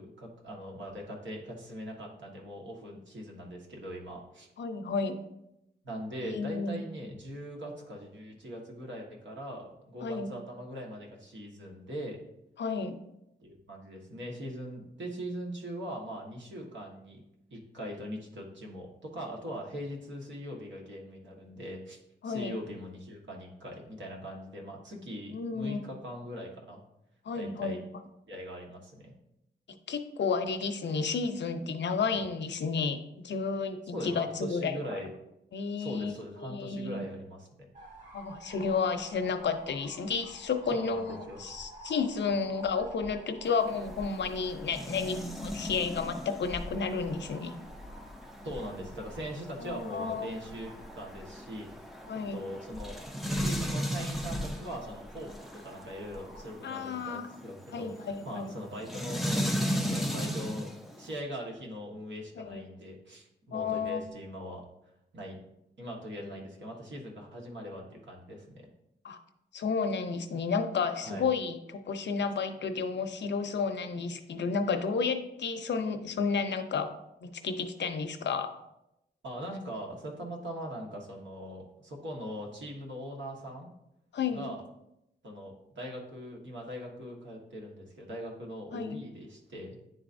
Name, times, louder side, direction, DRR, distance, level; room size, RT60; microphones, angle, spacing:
voice 1, 0.0-4.5 5.8-12.2 13.4-17.2 17.5-22.0 22.2-26.8 27.3-27.8 28.3-29.1 33.9-35.1 35.8-37.7 40.7-41.4 48.4-51.9 52.3-53.0 53.4-55.4 55.6-60.7 61.0-64.7 65.1-65.4 65.8-68.6 71.0-71.2 79.2-83.7 84.3-84.6 85.2-89.8, equal, 85° right, -1 dB, 1.4 m, -41 dB
voice 2, 4.6-5.2 6.3-6.8 10.0-10.3 12.6-13.0 22.2-22.6 25.3-25.8 27.2-28.0 29.7-35.0 35.5-37.1 38.1-47.5 49.6-50.3 52.1-52.4 56.6-57.3 57.7-58.5 62.4-62.7 63.5-64.0 66.2-66.4 69.0-69.2 69.5-76.9 77.2-78.5 84.1-84.4 88.7-89.0, left 5 dB, 75° left, 7 dB, 0.6 m, -32 dB
sound 1, 37.7-56.5, equal, 45° right, 2.0 m, -48 dB
sound 2, 43.5-61.2, equal, ahead, 0.4 m, -37 dB
9.9 x 4.0 x 2.6 m, 0.86 s
wide cardioid pair, 160°, 19 cm